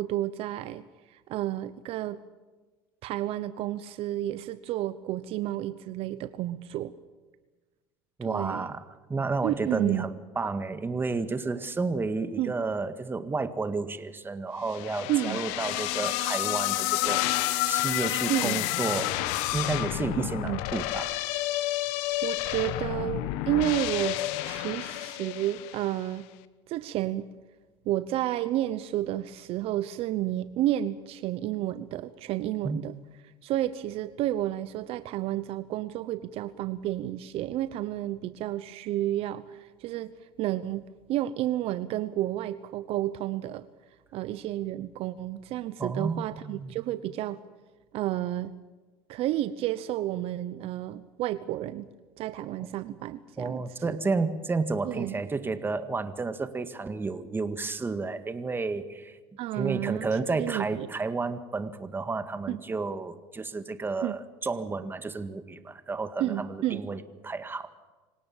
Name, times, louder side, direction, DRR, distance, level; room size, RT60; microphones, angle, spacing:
voice 1, 0.0-2.2 3.0-6.9 8.2-8.7 9.4-10.0 12.4-12.5 15.1-15.4 18.3-18.6 20.2-20.6 22.2-26.2 26.7-27.3 27.9-32.9 33.4-40.1 40.4-43.6 44.1-47.4 47.9-48.5 49.1-51.9 52.2-54.0 54.8-55.2 59.4-60.1 60.4-60.9 62.5-62.6 64.0-64.2 66.2-66.8, right 13 dB, 60° right, 14 dB, 0.9 m, -31 dB
voice 2, 8.2-8.8 9.1-19.2 19.5-21.1 32.6-32.8 45.8-46.7 53.4-59.2 59.5-67.9, right 3 dB, 20° right, 10 dB, 1.9 m, -31 dB
sound 1, 14.7-26.0, left 16 dB, 75° left, 1.3 m, -30 dB
26.5 x 18.0 x 7.3 m, 1.3 s
supercardioid pair, 95°, 11 cm